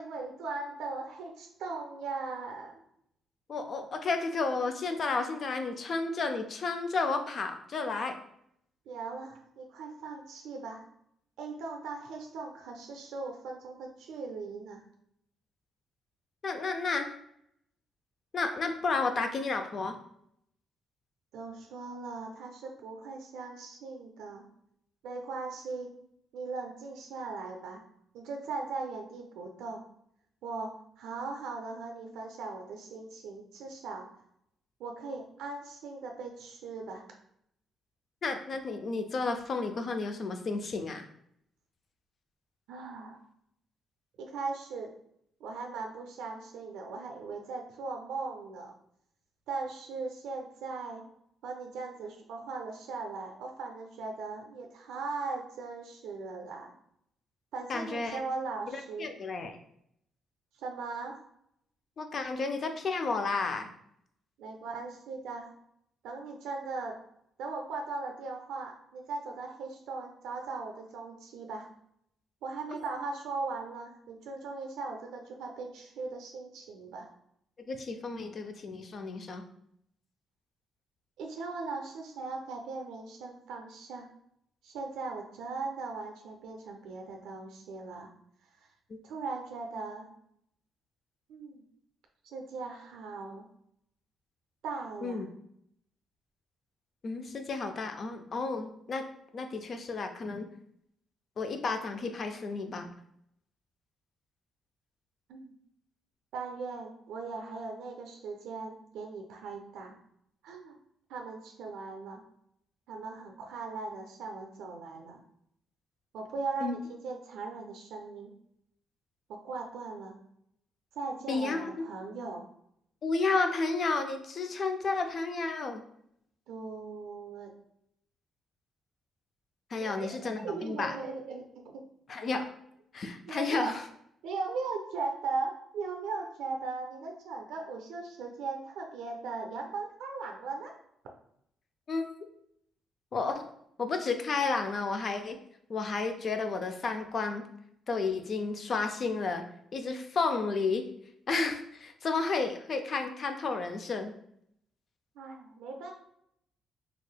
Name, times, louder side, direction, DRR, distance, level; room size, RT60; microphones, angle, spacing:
voice 1, 0.0-2.8 8.9-10.9 11.4-14.8 21.3-24.5 25.0-26.0 26.3-27.9 28.1-29.8 30.4-34.1 34.8-37.1 42.7-43.2 44.2-44.9 45.4-48.7 49.5-51.1 51.4-56.7 57.5-59.2 60.5-61.2 64.4-65.6 66.0-67.0 67.4-71.7 72.4-77.1 81.2-84.1 84.6-88.1 88.6-88.7 89.0-90.1 91.3-91.6 92.2-93.5 94.6-95.2 105.3-105.5 106.3-110.0 110.4-110.8 111.1-112.2 112.9-115.2 116.1-118.3 119.3-120.2 120.9-122.4 126.5-127.5 129.8-131.8 133.2-133.8 134.2-140.8 155.2-155.9, right 4 dB, 85° right, 2 dB, 0.4 m, -39 dB
voice 2, 3.5-8.1 16.4-17.1 18.3-20.0 38.2-41.1 57.7-58.3 58.7-59.6 62.0-63.7 77.7-79.4 95.0-95.3 97.0-99.1 99.3-100.5 101.4-102.9 116.6-116.8 121.3-121.8 123.0-125.8 129.7-130.9 132.1-132.5 132.9-133.8 141.9-142.1 143.1-143.4 143.8-145.4 145.7-147.4 147.9-149.4 149.7-150.8 151.3-154.1, left 4 dB, 50° left, 6 dB, 0.4 m, -32 dB
3.1 x 2.9 x 2.2 m, 0.73 s
cardioid pair, 85°, 0 cm